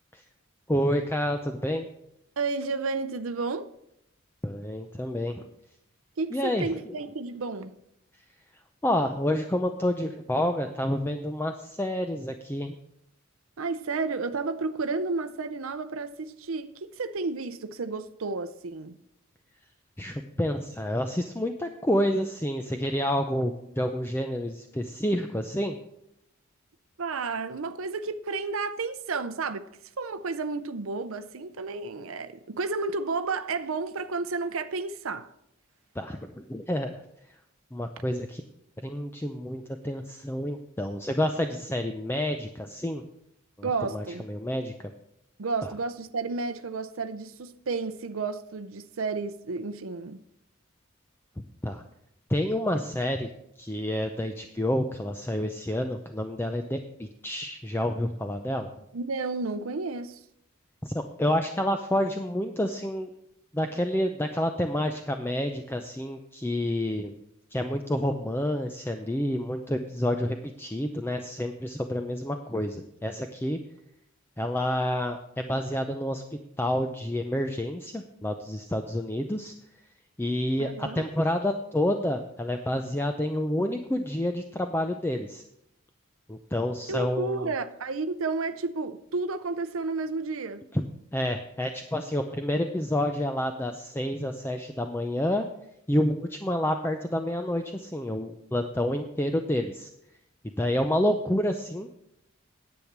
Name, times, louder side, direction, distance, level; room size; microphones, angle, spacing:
voice 1, 0.7-1.9 4.4-5.5 6.3-6.7 8.8-12.8 20.0-25.8 36.0-37.0 37.7-38.4 38.8-43.0 43.6-44.9 51.6-51.8 52.3-53.3 53.6-58.7 60.8-63.1 63.5-67.1 67.5-73.6 74.4-76.2 76.6-79.5 80.2-85.4 86.3-87.5 90.7-90.8 91.1-95.5 95.9-99.9 100.4-101.9, left 1 dB, 10° left, 0.5 m, -29 dB
voice 2, 2.4-3.7 6.2-7.8 13.6-19.0 27.0-29.6 30.0-35.3 43.6-44.2 45.4-50.2 58.9-60.2 80.6-81.0 86.9-90.6, right 3 dB, 75° right, 0.6 m, -31 dB
10.5 x 8.1 x 6.0 m
head